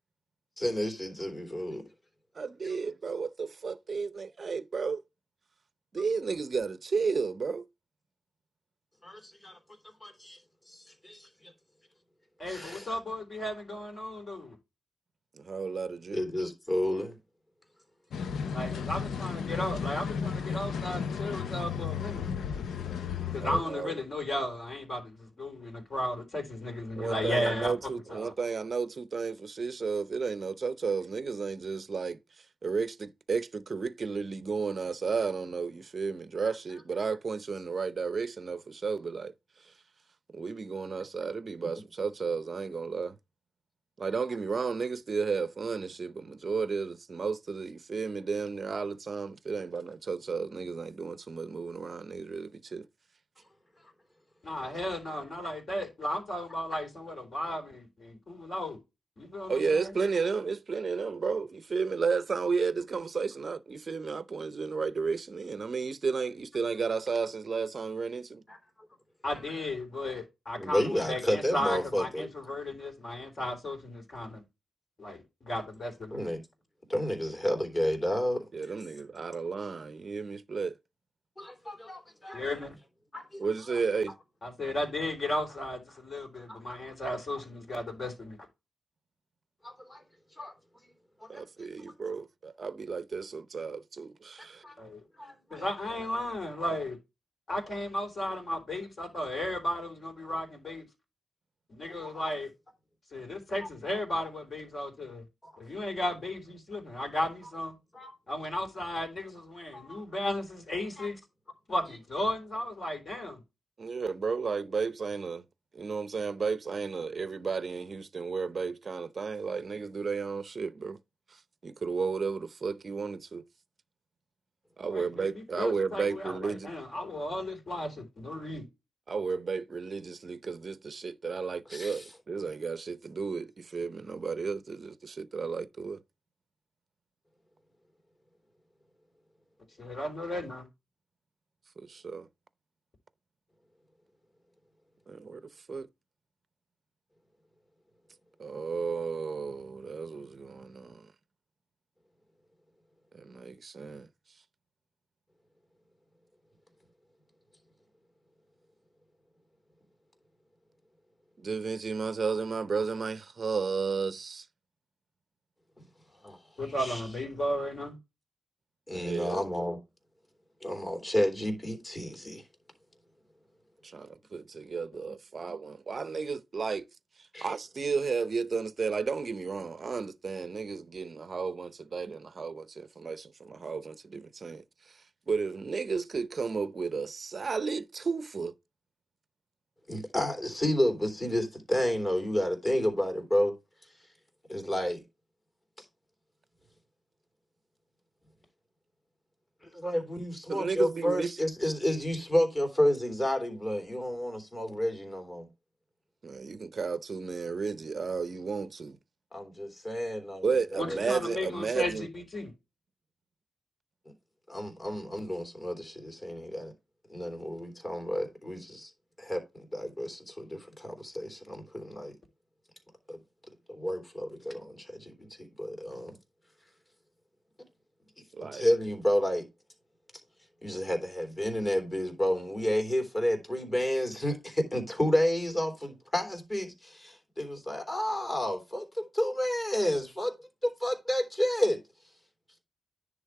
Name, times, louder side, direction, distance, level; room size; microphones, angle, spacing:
voice 1, 0.6-1.8 9.0-9.6 10.0-10.4 10.7-11.5 12.5-12.9 16.1-17.2 36.4-36.5 68.5-68.6 70.6-72.3 76.1-76.4 76.9-78.7 81.4-82.4 83.1-83.8 86.5-86.6 89.6-90.0 90.4-90.5 91.2-91.4 94.4-94.8 95.2-95.6 102.0-102.2 105.4-105.5 107.9-108.1 109.7-110.0 111.0-111.1 131.7-132.0 165.8-165.9 166.2-166.4 166.8-167.0 168.9-169.8 170.6-172.4 177.3-177.5 189.9-193.5 194.5-195.0 199.6-205.5 209.3-211.0 214.5-216.7 217.1-218.9 219.2-222.1 223.1-223.2 223.7-226.2 228.4-229.5 230.6-241.8, equal, 25° left, 3.3 m, -31 dB
voice 2, 2.3-5.0 5.9-7.6 15.3-16.2 23.4-23.9 26.9-39.3 39.6-39.7 40.3-43.2 44.0-52.9 59.5-68.4 78.5-80.7 83.4-84.2 91.3-94.6 113.8-115.4 115.7-121.0 121.3-123.4 124.8-126.7 129.1-136.0 141.8-142.3 145.1-145.4 145.7-145.9 148.4-151.1 153.1-154.1 161.4-164.5 168.9-169.4 173.8-176.8 177.2-185.0 185.3-188.5 200.5-201.4 206.2-209.0 210.4-212.1 228.3-228.7, right 5 dB, 45° right, 0.7 m, -33 dB
voice 3, 12.4-14.6 18.5-22.3 23.3-27.7 28.1-28.3 54.4-58.8 59.2-59.9 69.2-74.4 75.0-76.2 82.3-82.8 84.4-88.4 94.8-95.0 95.5-97.0 97.5-100.9 101.7-102.5 103.1-105.2 105.6-107.7 108.3-111.2 111.7-113.4 124.9-128.6 139.8-140.7 166.6-168.0 210.8-212.5, left 1 dB, 45° left, 3.8 m, -35 dB
sound 1, 18.1-23.6, left 6 dB, 90° left, 0.6 m, -34 dB
10.0 x 3.6 x 4.7 m
wide cardioid pair, 110°, 0 cm